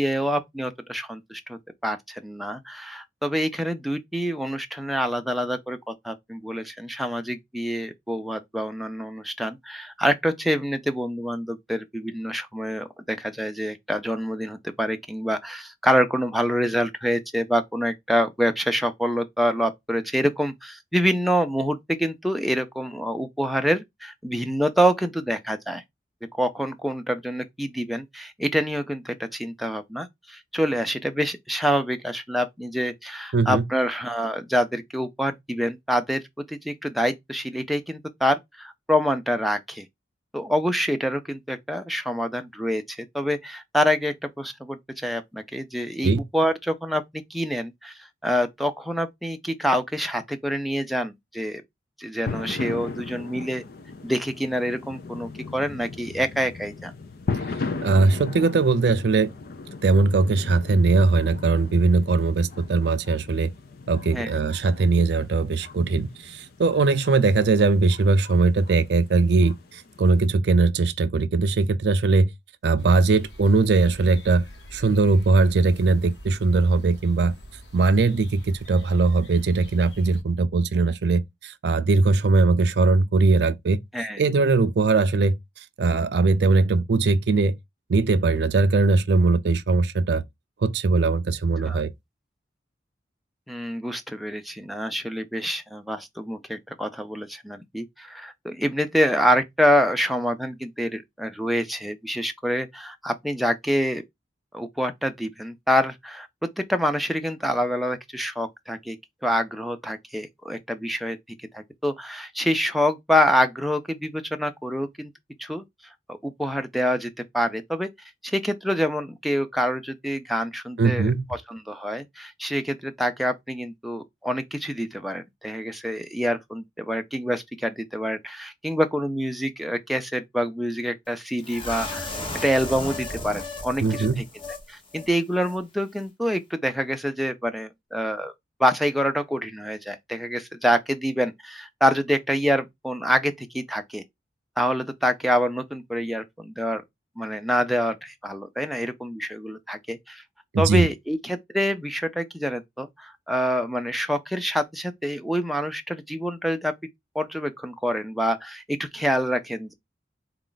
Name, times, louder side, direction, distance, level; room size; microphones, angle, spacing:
voice 1, 0.0-25.8 26.4-36.2 36.5-39.9 40.3-47.0 47.3-47.9 48.2-51.6 52.0-53.6 54.0-56.9 64.1-64.3 83.9-84.2 91.7-91.8 93.5-104.0 104.5-106.3 106.6-109.0 109.2-111.2 111.5-115.1 115.4-115.6 116.2-117.9 118.2-134.2 134.7-138.3 138.6-144.0 144.6-146.8 147.2-150.2 150.6-156.7 157.1-159.7, equal, ahead, 0.5 m, -26 dB
voice 2, 33.3-33.6 46.0-46.2 57.8-59.3 59.8-63.5 63.9-72.3 72.6-74.4 74.7-77.3 77.7-83.8 84.2-85.4 85.8-87.6 87.9-90.2 90.6-91.9 120.8-121.2 133.8-134.2 150.5-150.9, right 3 dB, 65° right, 0.4 m, -20 dB
sound 1, 52.3-70.3, left 3 dB, 55° left, 0.5 m, -37 dB
sound 2, 72.8-80.2, equal, 85° left, 1.3 m, -45 dB
sound 3, 131.4-134.6 134.9-135.1 135.4-135.6, left 2 dB, 30° left, 0.8 m, -34 dB
4.1 x 2.4 x 3.8 m
head